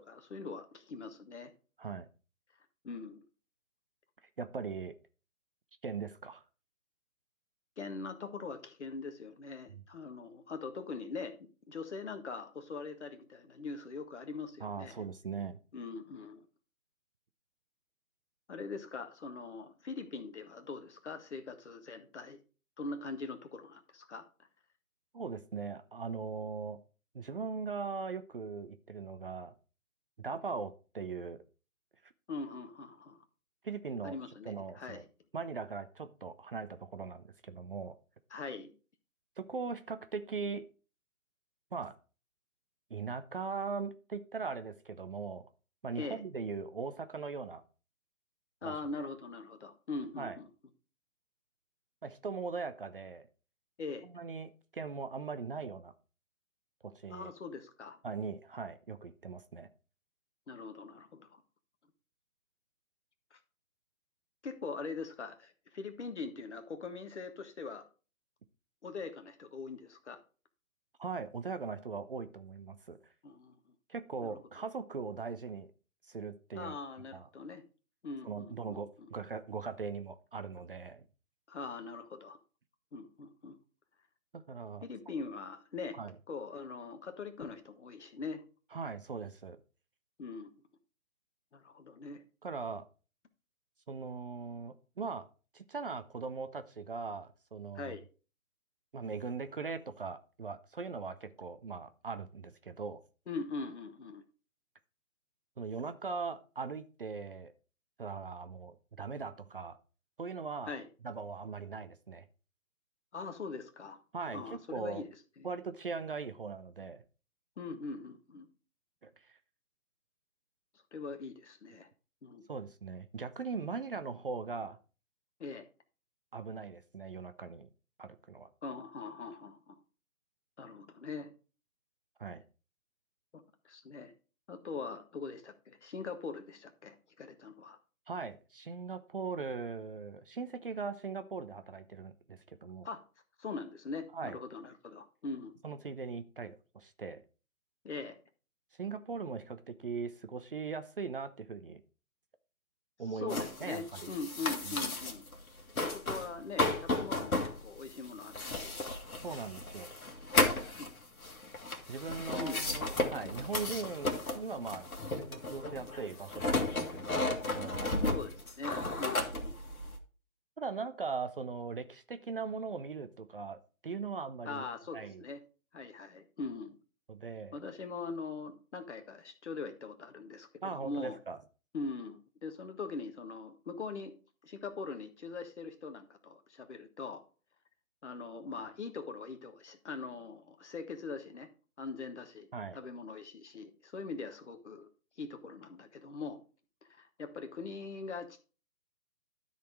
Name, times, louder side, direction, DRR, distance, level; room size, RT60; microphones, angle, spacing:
voice 1, 0.0-1.5 2.8-3.2 7.8-11.4 11.7-15.0 15.7-16.4 18.5-22.4 22.8-24.2 32.3-33.2 34.0-35.0 38.3-38.7 46.0-46.2 48.6-50.5 53.8-54.0 57.1-58.0 60.5-61.4 63.3-63.4 64.4-67.8 68.8-70.2 73.2-73.6 74.2-74.3 76.5-77.6 78.0-79.1 81.5-82.4 82.9-83.6 84.8-86.0 86.3-88.4 90.2-90.5 91.5-92.2 97.7-98.0 103.3-104.2 110.7-110.9 113.1-114.0 114.3-115.1 115.4-115.5 117.6-118.5 120.9-121.9 122.2-122.4 125.4-125.6 128.6-129.8 130.6-131.3 133.3-134.1 134.5-137.8 142.8-143.0 143.4-145.5 147.8-148.2 153.1-155.2 155.8-158.7 160.8-160.9 162.2-162.6 163.2-163.3 168.1-169.5 174.4-175.4 175.7-176.8 177.5-181.2 181.7-184.1 184.4-187.2 188.0-191.5 191.8-192.5 192.7-194.9 195.2-196.4 196.9-198.4, left 4 dB, 50° left, 8 dB, 1.5 m, -42 dB
voice 2, 4.4-4.9 5.8-6.4 14.6-15.6 25.1-26.8 27.1-29.5 30.2-31.4 32.0-32.1 33.6-34.2 34.4-35.0 35.3-38.0 39.4-40.7 41.7-42.0 42.9-45.4 45.8-47.6 48.6-48.7 50.2-50.4 52.0-53.3 54.0-55.9 56.8-57.3 58.0-59.7 71.0-73.0 73.9-75.7 76.1-76.7 77.1-77.3 78.2-81.0 84.3-84.8 86.0-86.1 88.7-89.6 92.4-92.8 93.9-95.3 95.5-97.9 98.9-103.0 105.6-107.5 108.0-109.8 110.2-110.7 111.0-112.3 114.1-115.0 115.4-117.0 119.0-119.4 122.5-124.8 126.3-127.7 128.0-128.5 132.2-132.4 138.1-142.9 144.1-144.4 145.6-147.2 148.8-151.8 153.0-154.1 154.6-154.8 159.2-159.9 161.9-164.9 165.2-167.1 167.5-168.1 170.6-174.6 174.9-175.3 177.1-177.6 180.6-181.4 192.5-192.8, right 5 dB, 40° right, 10 dB, 0.6 m, -40 dB
sound 1, 153.3-155.3 155.6-156.3 156.6-170.0, left 2 dB, 70° left, 2.0 m, -34 dB
12.5 x 4.2 x 4.8 m, 0.35 s
figure-of-eight pair, 140°, 43 cm